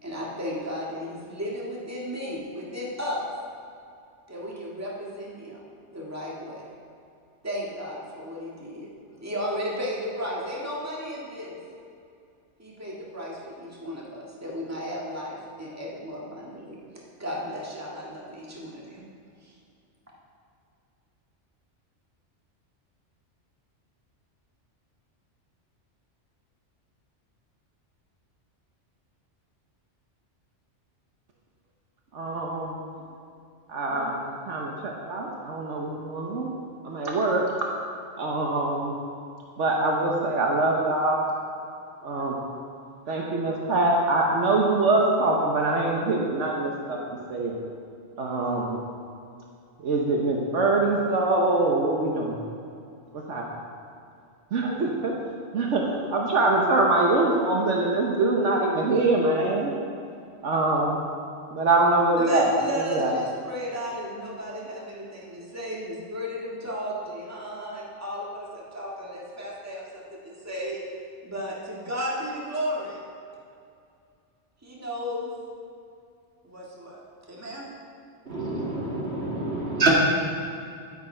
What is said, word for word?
And I thank God that he's living within me, within us, that we can represent him the right way. Thank God for what he did. He already paid the price. Ain't no money in this. He paid the price for each one of us, that we might have life and have it more abundantly. God bless y'all. I love each one of you. Um, I kind of checked out. I don't know what's going on. I'm at work. Um, but I will say I love y'all. Um, thank you, Miss Pat. I know you was talking, but I ain't hear none of the stuff you said. Um, is it Miss Birdie's go, or what we doing? What's happening? I'm trying to turn my uniforms in, and this dude not even here, man. Um, but I don't know where we at. Let, let us at? just pray it out. If nobody have anything to say, Miss Birdie done talk, Jehan, all of us have talked, unless Pastor have something to say. But to God be the glory. He knows what's what. Amen.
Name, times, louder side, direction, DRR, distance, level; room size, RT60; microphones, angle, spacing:
voice 1, 0.0-3.3 4.3-6.7 7.4-8.9 9.2-11.6 12.6-16.8 17.2-19.0 19.4-19.5 62.2-70.8 71.2-73.0 74.6-75.3 76.4-77.0 77.3-77.6, equal, 15° right, -5 dB, 1.7 m, -34 dB
voice 2, 32.1-32.8 33.7-36.5 36.8-37.7 38.2-39.0 39.6-41.3 42.0-42.4 43.1-47.6 48.2-48.8 49.8-52.4 53.1-53.6 54.5-55.1 55.5-59.7 60.4-61.0 61.5-63.1, right 2 dB, 75° right, -1 dB, 1.3 m, -24 dB
voice 3, 78.3-79.9, right 3 dB, 60° right, -5 dB, 2.3 m, -26 dB
10.5 x 9.4 x 4.4 m, 2.4 s
omnidirectional pair, 1.2 m